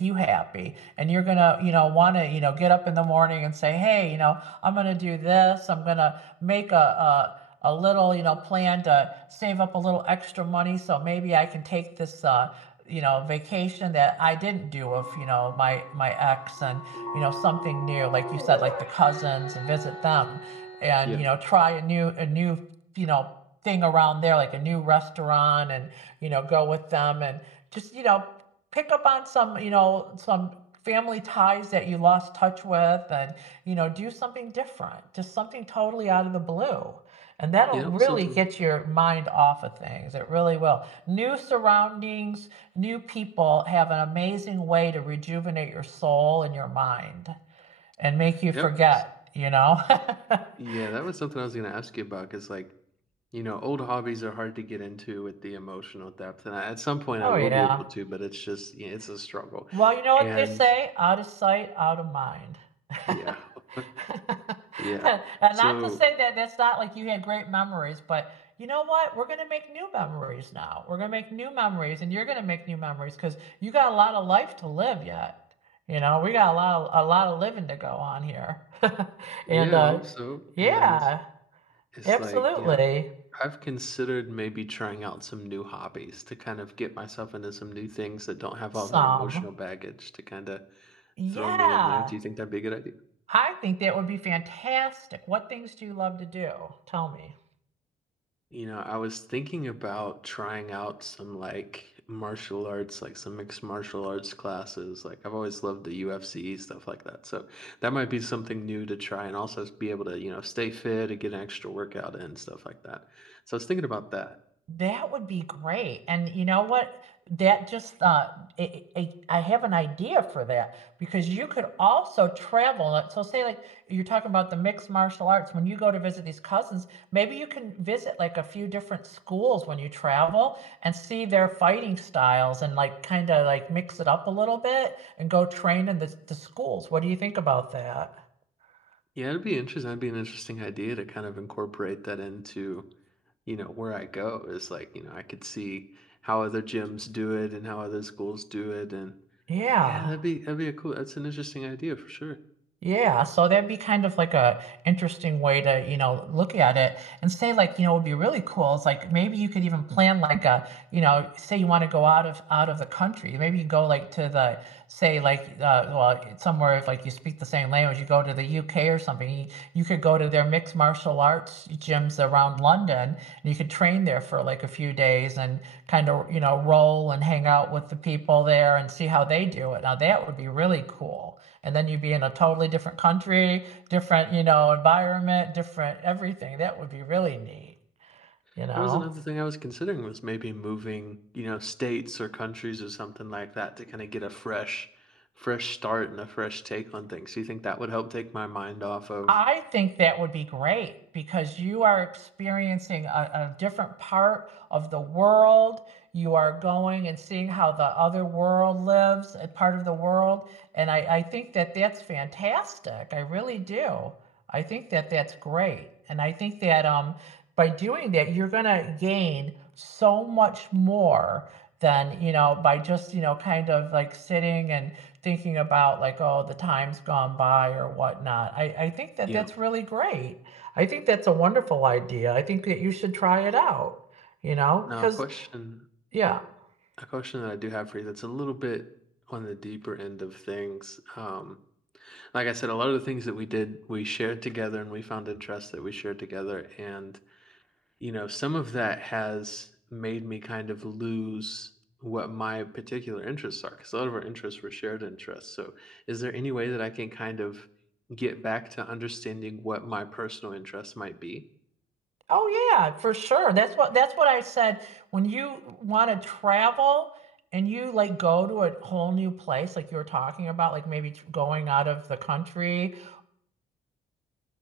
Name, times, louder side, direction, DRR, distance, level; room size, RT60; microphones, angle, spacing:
voice 1, 0.0-7.3 7.6-22.6 23.0-23.3 23.6-28.2 28.7-30.5 30.9-47.4 48.0-49.0 49.3-50.4 50.7-50.9 57.2-57.8 59.7-62.6 62.9-63.3 63.7-64.2 64.7-65.7 66.0-75.3 75.9-78.9 79.2-80.0 80.6-81.3 82.0-83.1 88.9-89.4 91.2-92.1 93.3-94.9 95.3-97.3 114.7-118.7 118.9-138.1 149.5-150.2 152.8-181.3 181.6-187.7 188.6-189.0 199.3-214.1 214.5-219.5 219.8-233.9 234.4-235.2 236.1-236.4 262.3-267.1 267.5-273.2, right 8 dB, 45° right, 15 dB, 0.6 m, -24 dB
sound 1, 14.8-20.8, left 1 dB, 40° left, 2.3 m, -36 dB
voice 2, 37.7-38.4 48.5-49.0 50.6-52.7 53.3-59.8 60.1-60.6 63.1-63.5 63.7-63.8 64.8-65.1 65.6-66.0 79.5-81.0 81.9-82.8 83.3-91.0 91.3-92.9 98.5-114.4 139.2-142.8 143.5-149.1 149.8-152.4 188.7-199.3 229.3-229.5 234.9-235.9 237.0-238.8 239.3-241.6 241.9-247.6 248.0-251.7 252.0-257.7 258.1-261.4, equal, 5° left, 12 dB, 0.6 m, -34 dB
13.5 x 6.5 x 8.3 m, 0.68 s
cardioid pair, 110°, 15 cm